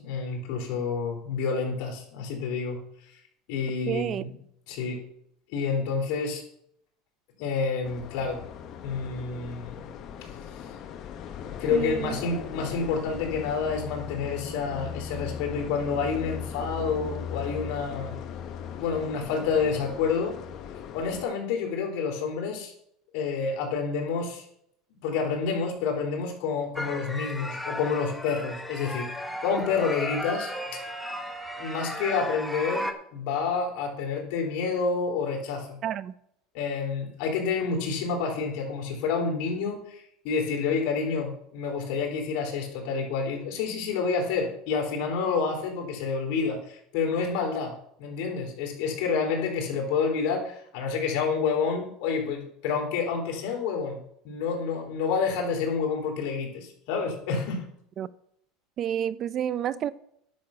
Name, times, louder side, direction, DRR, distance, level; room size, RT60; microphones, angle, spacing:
voice 1, 0.0-2.8 3.5-4.3 4.7-5.0 5.5-6.4 7.4-8.4 8.8-9.8 10.2-10.4 11.6-18.2 18.7-20.4 20.9-22.7 23.1-24.5 25.0-29.1 29.4-30.5 31.6-35.8 36.5-47.7 48.0-54.0 54.2-57.7, left 5 dB, 65° left, 0 dB, 3.7 m, -29 dB
voice 2, 3.9-4.2 11.7-12.2 35.8-36.1 58.0-58.1 58.8-59.9, right 10 dB, 40° right, 18 dB, 0.5 m, -29 dB
sound 1, 7.8-21.2, left 8 dB, 45° left, 1.1 m, -38 dB
sound 2, 26.8-32.9, left 1 dB, 5° left, 1.0 m, -35 dB
Wind instrument woodwind instrument, 28.2-33.0, right 4 dB, 25° right, 1.8 m, -44 dB
10.5 x 6.6 x 5.8 m, 0.72 s
supercardioid pair, 125°, 0 cm